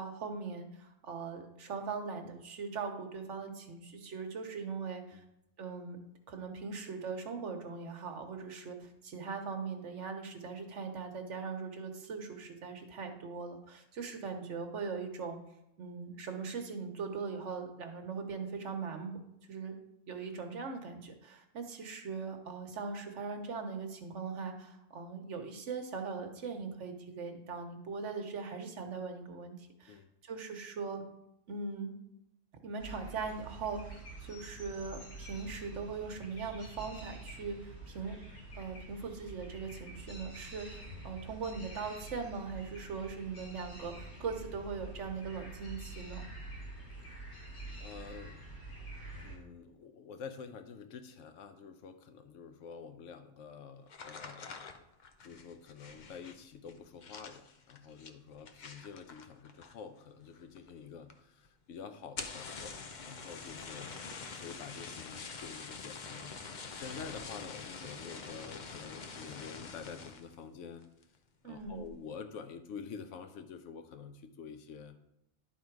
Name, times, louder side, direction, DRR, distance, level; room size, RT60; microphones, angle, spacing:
voice 1, 0.0-5.2 5.6-6.0 6.3-15.4 15.8-19.2 19.5-19.8 20.1-31.0 31.5-32.0 32.6-38.2 38.5-46.3 71.4-71.9, right 5 dB, 80° right, 5 dB, 1.3 m, -40 dB
sound 1, 32.8-49.4, right 2 dB, 65° left, 2.8 m, -47 dB
voice 2, 47.8-48.4 49.2-54.8 55.2-63.9 64.3-70.9 71.4-75.0, left 6 dB, 85° left, 8 dB, 1.0 m, -48 dB
sound 2, 53.9-60.0 60.3-60.8 61.1-61.2 61.4-61.5 62.0-70.3 70.8-71.2 71.6-71.9, left 5 dB, 50° left, 0.6 m, -46 dB
11.0 x 3.8 x 4.6 m, 0.82 s
omnidirectional pair, 1.2 m